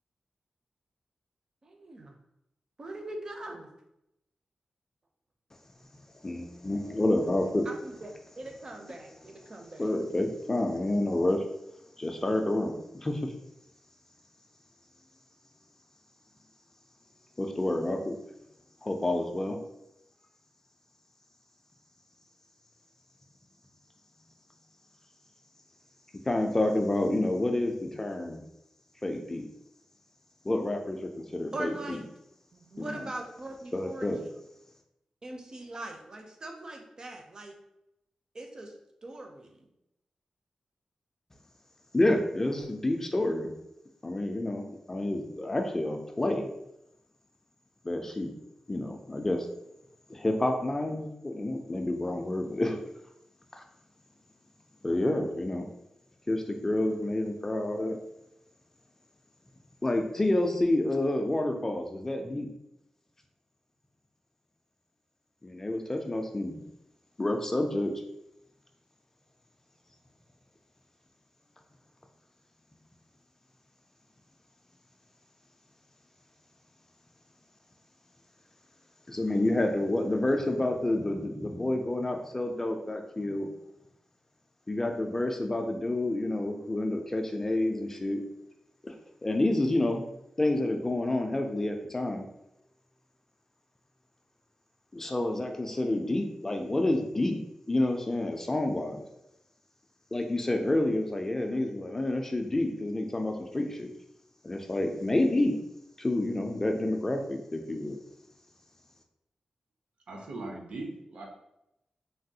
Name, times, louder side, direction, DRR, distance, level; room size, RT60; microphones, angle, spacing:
voice 1, 1.6-2.2 2.8-3.7 7.6-8.1 8.4-9.9 31.5-32.1 32.5-34.3 35.2-37.5 38.3-38.7 39.0-39.7, right 2 dB, 35° right, 2 dB, 0.5 m, -41 dB
voice 2, 6.2-7.7 9.8-11.4 12.0-13.3 17.4-18.2 18.8-19.6 26.3-28.4 29.0-29.5 30.4-32.0 32.8-33.1 33.7-34.2 41.9-43.5 44.0-46.5 47.8-48.3 48.7-49.5 50.1-52.8 53.5-53.6 54.8-55.7 56.3-58.0 59.8-62.5 65.4-66.6 67.2-67.9 79.1-83.5 84.7-88.2 88.8-88.9 89.2-90.0 90.4-92.2 94.9-97.4 97.7-99.0 100.1-103.9 104.4-105.6 106.0-108.0, left 1 dB, 20° left, 3 dB, 0.3 m, -29 dB
voice 3, 110.1-111.3, right 2 dB, 80° right, 1 dB, 0.6 m, -39 dB
3.3 x 2.3 x 2.7 m, 0.84 s
wide cardioid pair, 135°, 2 cm